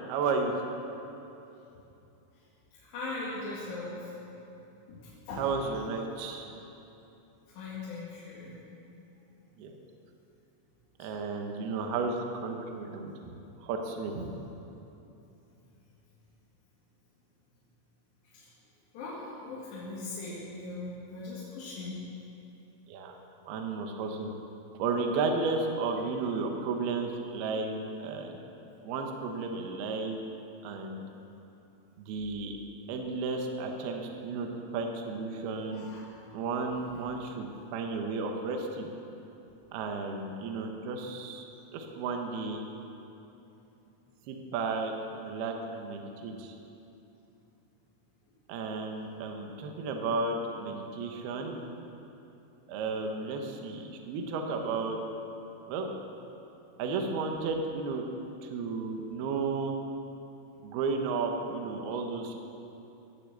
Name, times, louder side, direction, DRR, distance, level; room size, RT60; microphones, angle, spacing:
voice 1, 0.1-0.6 5.4-6.5 9.6-9.7 11.0-14.4 22.9-23.1 23.4-24.3 24.8-28.4 28.8-30.2 30.6-31.0 32.0-32.6 32.9-35.9 36.3-38.9 39.7-41.4 41.7-42.6 44.3-44.9 45.2-46.5 48.5-51.6 52.7-55.0 55.7-55.9 56.8-58.0 58.5-59.8 60.6-62.3, right 4 dB, 70° right, 3 dB, 2.7 m, -33 dB
voice 2, 2.8-4.1 4.9-5.4 7.5-8.7 11.0-11.1 18.3-18.4 18.9-22.0 35.7-36.0, left 3 dB, 65° left, -9 dB, 4.2 m, -40 dB
17.0 x 8.7 x 7.6 m, 2.9 s
omnidirectional pair, 5.5 m